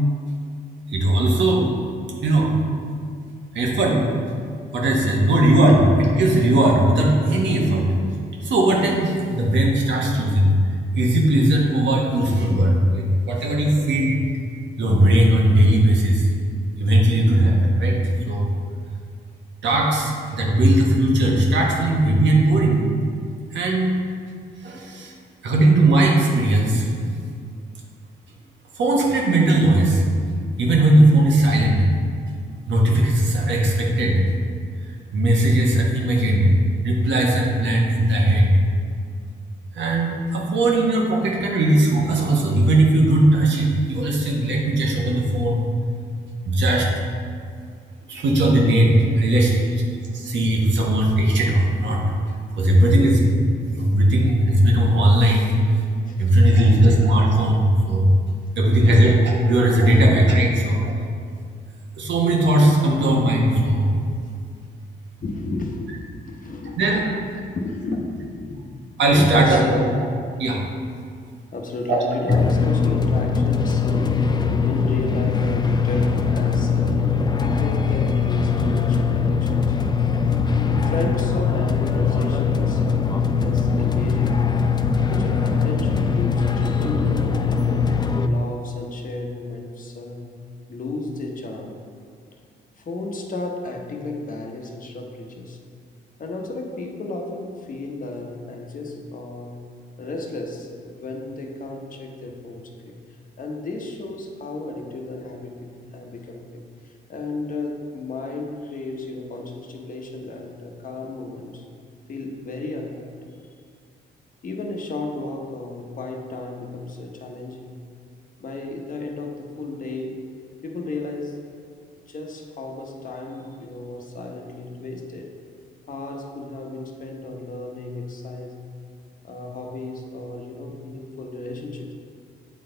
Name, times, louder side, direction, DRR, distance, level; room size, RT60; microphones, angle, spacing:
voice 1, 0.9-1.6 2.2-2.5 3.5-4.0 4.7-7.9 8.4-10.6 10.9-14.1 14.8-16.3 16.8-18.0 18.3-18.5 19.6-22.9 23.5-24.0 24.6-25.1 25.4-26.9 28.8-30.0 30.6-31.8 32.7-34.2 35.1-36.5 36.8-38.5 39.7-45.6 46.4-46.9 48.1-49.6 50.1-52.0 52.5-53.4 53.8-55.5 56.2-58.1 58.5-60.9 62.0-64.0 66.8-67.1 69.0-69.6 70.4-70.6 71.9-72.0 72.3-72.4, right 1 dB, 75° right, -1 dB, 1.3 m, -18 dB
voice 2, 56.1-56.8 58.5-58.6 65.2-66.8 67.5-68.6 69.1-70.0 71.5-79.8 80.7-84.4 85.1-87.6 88.2-90.3 90.7-91.8 92.8-95.6 96.2-99.6 100.0-103.0 103.4-111.6 112.1-113.4 114.4-117.7 118.4-120.2 120.6-121.4 122.1-125.3 125.9-128.6 129.2-131.9, left 2 dB, 45° left, 1 dB, 1.0 m, -33 dB
sound 1, 72.3-88.3, left 5 dB, 25° left, 0.4 m, -21 dB
8.4 x 4.1 x 3.9 m, 2.2 s
cardioid pair, 70°, 19 cm